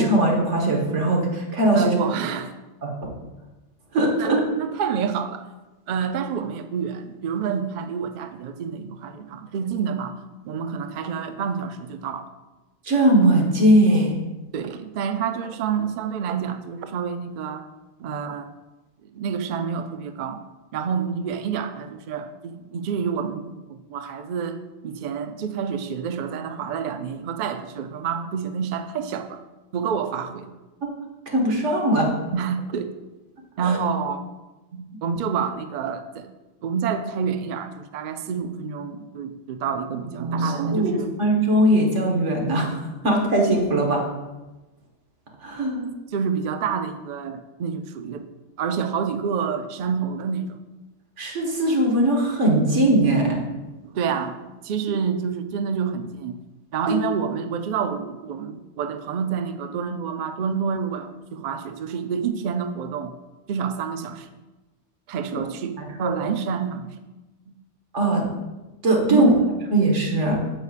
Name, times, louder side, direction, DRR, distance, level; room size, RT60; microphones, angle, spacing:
voice 1, 0.0-2.0 2.8-2.9 3.9-4.4 12.9-14.2 31.3-32.1 33.6-33.8 34.7-34.8 40.4-40.9 41.2-42.8 43.0-44.0 45.4-45.9 51.2-53.4 66.0-66.1 67.9-68.2 68.8-69.3 69.7-70.4, right 1 dB, 85° right, 0 dB, 1.7 m, -20 dB
voice 2, 1.7-2.5 4.2-5.4 5.9-10.2 10.5-12.3 14.5-17.6 18.0-18.5 19.1-20.4 20.7-29.4 29.7-30.5 32.3-32.9 33.6-34.3 35.0-36.3 36.6-41.1 46.1-48.2 48.6-50.6 53.9-56.4 56.7-63.1 63.5-64.3 65.1-66.9 67.5-67.6 69.1-69.4, right 6 dB, 55° right, 8 dB, 0.5 m, -28 dB
9.1 x 8.2 x 2.4 m, 1.1 s
omnidirectional pair, 1.2 m